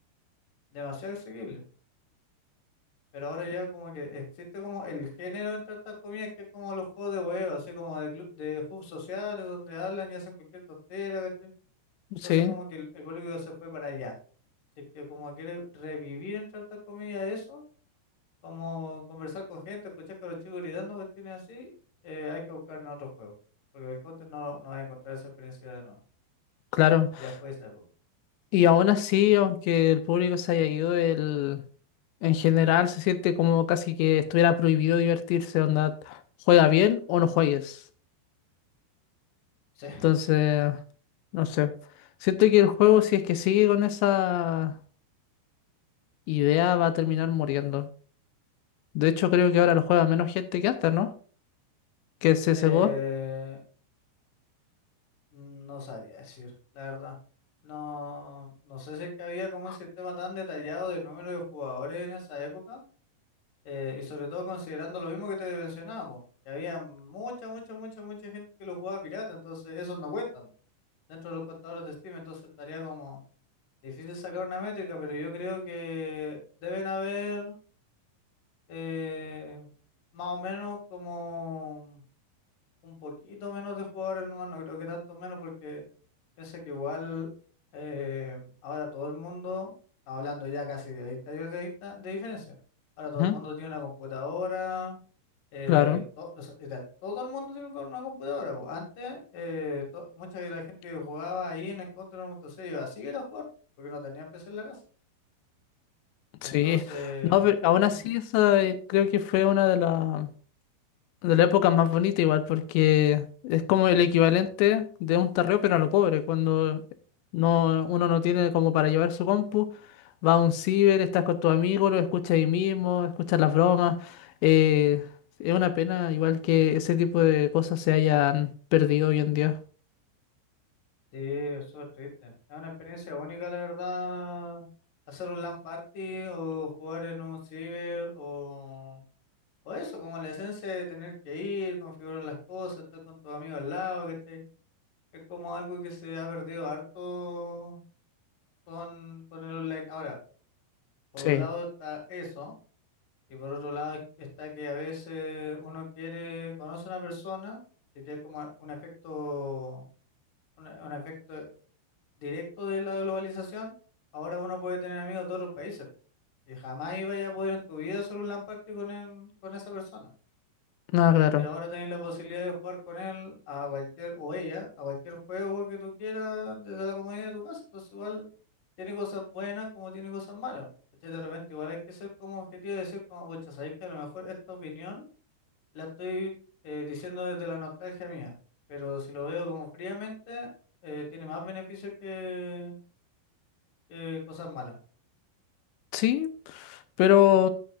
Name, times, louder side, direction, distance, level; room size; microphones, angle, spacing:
voice 1, 0.7-1.6 3.1-11.5 12.2-14.1 14.9-17.6 18.4-21.7 22.0-23.3 23.7-26.0 27.2-27.8 39.8-40.1 52.5-53.6 55.3-57.2 57.6-62.8 63.7-70.5 71.1-73.2 73.8-77.6 78.7-79.7 80.1-82.0 82.8-85.8 86.4-87.3 87.7-89.7 90.1-92.6 93.0-95.0 95.5-103.5 103.8-104.8 106.4-107.5 107.9-108.0 131.1-134.7 135.1-139.0 139.7-144.4 145.3-147.8 148.7-150.2 151.1-152.5 153.3-157.6 158.0-159.9 160.6-161.5 162.2-163.7 164.1-165.9 166.5-170.1 171.4-178.3 178.8-180.7 181.0-185.0 185.7-186.3 186.6-188.3 188.7-190.5 190.8-192.8 193.9-194.7, left 4 dB, 55° left, 3.5 m, -37 dB
voice 2, 12.1-12.5 26.7-27.3 28.5-31.6 32.2-36.2 36.5-37.8 40.0-40.8 41.3-41.7 42.2-44.7 46.3-47.9 49.0-51.1 52.2-52.9 93.2-93.4 95.7-96.0 106.4-106.8 107.2-110.3 111.2-116.8 117.3-119.7 120.2-125.0 125.4-129.5 151.2-151.5 170.9-171.5 195.9-197.5, left 11 dB, 85° left, 3.0 m, -23 dB
11.5 x 9.0 x 2.4 m
omnidirectional pair, 5.1 m